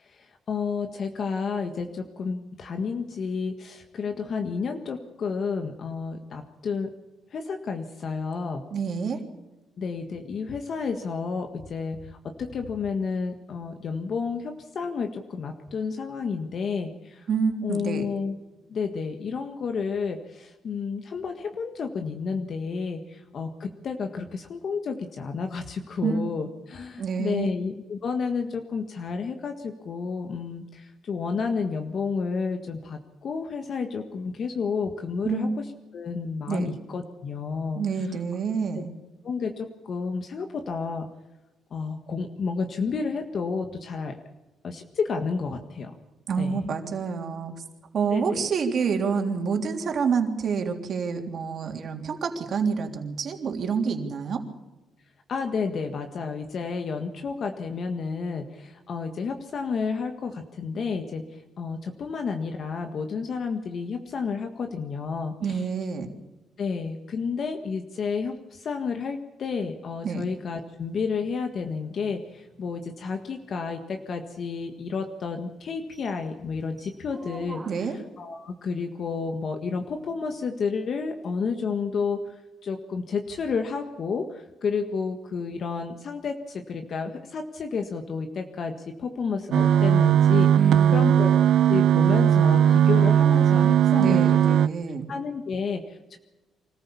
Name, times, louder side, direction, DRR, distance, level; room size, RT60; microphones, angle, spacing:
voice 1, 0.0-6.9 7.3-8.6 9.8-17.3 17.6-18.3 18.7-35.5 35.9-37.8 39.2-41.1 41.7-44.2 44.6-45.9 46.4-46.7 48.1-48.5 55.3-65.6 66.6-82.3 82.6-90.5 90.9-91.3 91.7-94.2 95.1-96.2, left 5 dB, 55° left, 5 dB, 1.7 m, -31 dB
voice 2, 8.7-9.2 17.3-18.1 26.0-26.2 27.0-27.5 35.2-35.5 36.5-36.7 37.7-38.9 46.3-47.5 47.9-54.4 65.4-66.1 70.0-70.2 77.6-78.0 90.6-91.2 94.0-95.1, right 6 dB, 55° right, 4 dB, 3.3 m, -28 dB
sound 1, 70.3-78.2 81.2-81.3, right 2 dB, 20° right, 4.6 m, -50 dB
sound 2, 89.5-94.7, right 10 dB, 75° right, 0.6 m, -18 dB
25.0 x 14.5 x 7.1 m, 1.1 s
cardioid pair, 90°, 0 cm